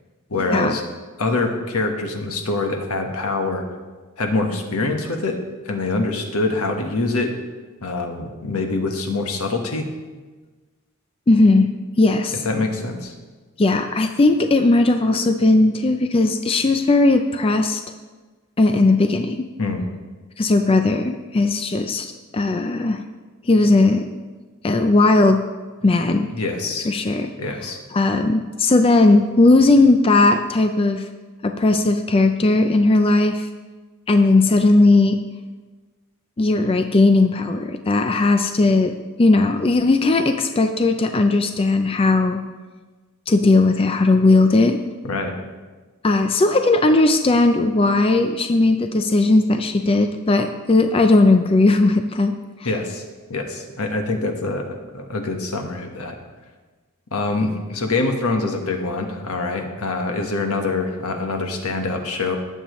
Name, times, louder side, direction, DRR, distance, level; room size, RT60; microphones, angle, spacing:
voice 1, 0.3-0.8 1.2-3.6 4.2-5.4 5.6-7.3 7.8-9.9 12.4-13.1 19.6-19.8 26.3-26.9 27.4-27.8 45.0-45.3 52.6-53.0 53.3-56.1 57.1-62.4, left 3 dB, 80° left, 4 dB, 1.4 m, -24 dB
voice 2, 11.3-11.7 12.0-12.4 13.6-17.8 18.6-19.4 20.4-22.1 22.3-23.0 23.5-24.1 24.6-25.4 25.8-26.3 26.9-27.3 27.9-31.0 31.4-33.5 34.1-35.2 36.4-42.4 43.3-44.8 46.0-52.3, left 2 dB, 25° left, 7 dB, 0.4 m, -17 dB
18.5 x 7.2 x 3.1 m, 1.3 s
head